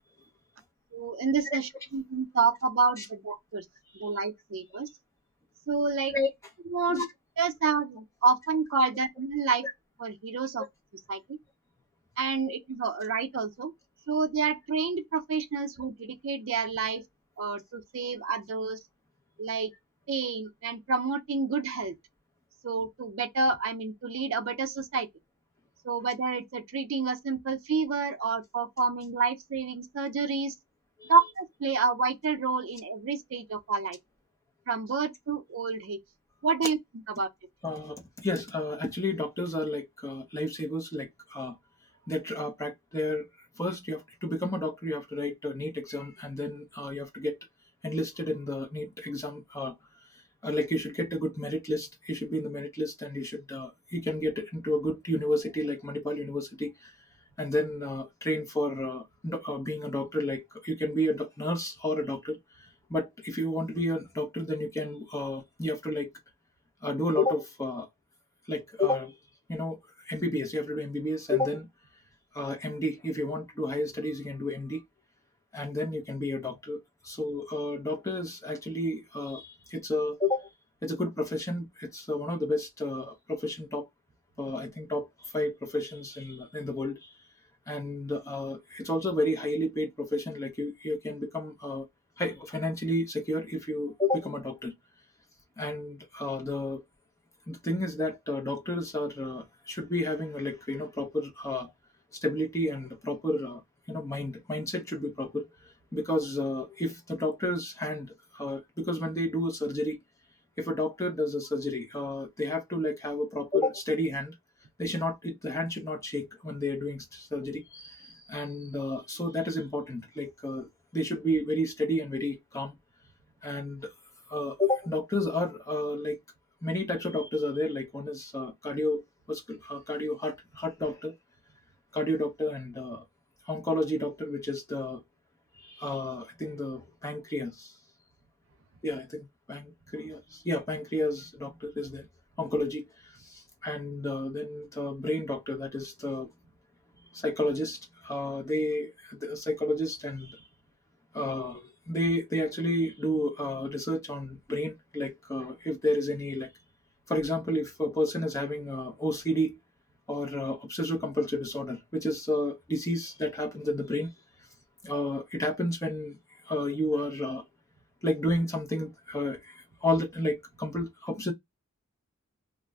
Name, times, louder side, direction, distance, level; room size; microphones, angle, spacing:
voice 1, 0.9-3.6 4.0-4.9 5.7-6.1 6.7-7.0 7.4-9.7 10.0-10.6 11.1-11.4 12.2-13.7 14.1-17.0 17.4-18.8 19.4-19.7 20.1-21.9 22.6-25.1 25.8-30.5 31.1-34.0 34.7-36.0 36.4-36.8 37.1-37.3, right 4 dB, 60° right, 0.5 m, -28 dB
voice 2, 37.6-41.5 42.1-43.3 43.6-47.4 47.8-49.7 50.4-56.9 57.4-62.4 62.9-66.1 66.8-67.9 68.5-69.1 69.5-69.8 70.0-71.7 72.3-74.8 75.5-76.8 77.0-80.5 80.8-83.9 84.4-87.1 87.7-91.9 92.2-94.7 95.6-96.8 97.5-101.7 102.2-103.6 103.9-105.5 105.9-110.0 110.6-114.3 114.8-120.7 120.9-122.7 123.4-123.9 124.3-126.2 126.6-129.0 129.3-131.1 131.9-133.0 133.5-135.0 135.6-137.7 138.8-142.0 142.4-146.3 147.1-150.4 151.1-156.5 157.1-159.6 160.1-164.1 164.8-166.2 166.5-167.4 168.0-171.3, left 1 dB, 15° left, 0.6 m, -31 dB
2.4 x 2.0 x 3.4 m
head